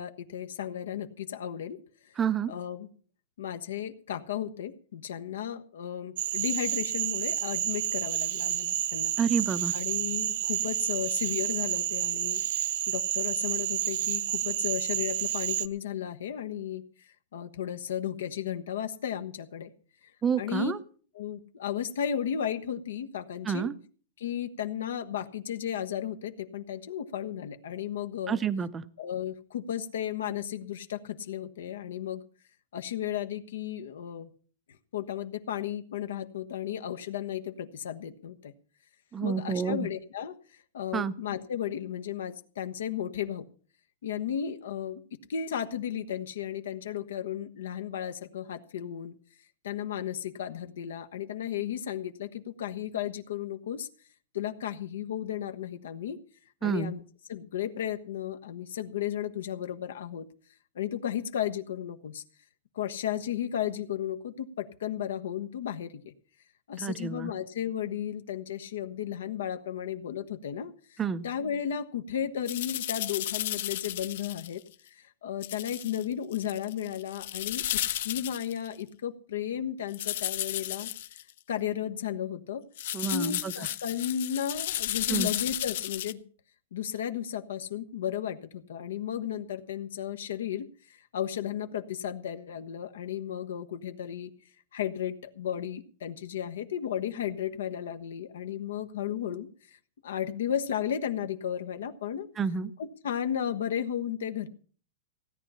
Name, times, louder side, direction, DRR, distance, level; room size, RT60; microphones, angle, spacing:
voice 1, 0.0-1.8 2.5-2.9 3.4-9.1 9.7-12.4 12.9-16.8 17.3-19.7 20.0-20.1 20.4-20.7 21.1-23.7 24.2-28.4 29.0-32.2 32.7-34.3 34.9-38.5 39.2-40.4 40.7-43.5 44.0-45.0 45.3-49.1 49.6-53.9 54.3-56.2 56.6-57.0 57.3-60.3 60.7-62.2 62.7-66.1 66.7-80.9 81.5-82.6 83.1-86.2 86.7-94.3 94.7-102.3 102.8-104.5, left 9 dB, 80° left, 8 dB, 1.3 m, -34 dB
voice 2, 2.2-2.5 9.2-9.7 20.2-20.8 23.5-23.7 28.3-28.8 39.1-39.9 40.9-41.1 56.6-56.9 66.8-67.3 71.0-71.2 82.9-83.5 85.1-85.3 102.4-102.7, right 7 dB, 15° right, 15 dB, 0.6 m, -29 dB
Cricket / Frog, 6.2-15.7, right 12 dB, 50° right, 0.9 m, -30 dB
sound 1, 72.5-74.6 75.4-76.0 76.3-78.7 79.9-81.2 82.8-86.1, left 13 dB, 50° left, 0.7 m, -33 dB
16.5 x 10.0 x 5.6 m, 0.43 s
supercardioid pair, 175°, 0 cm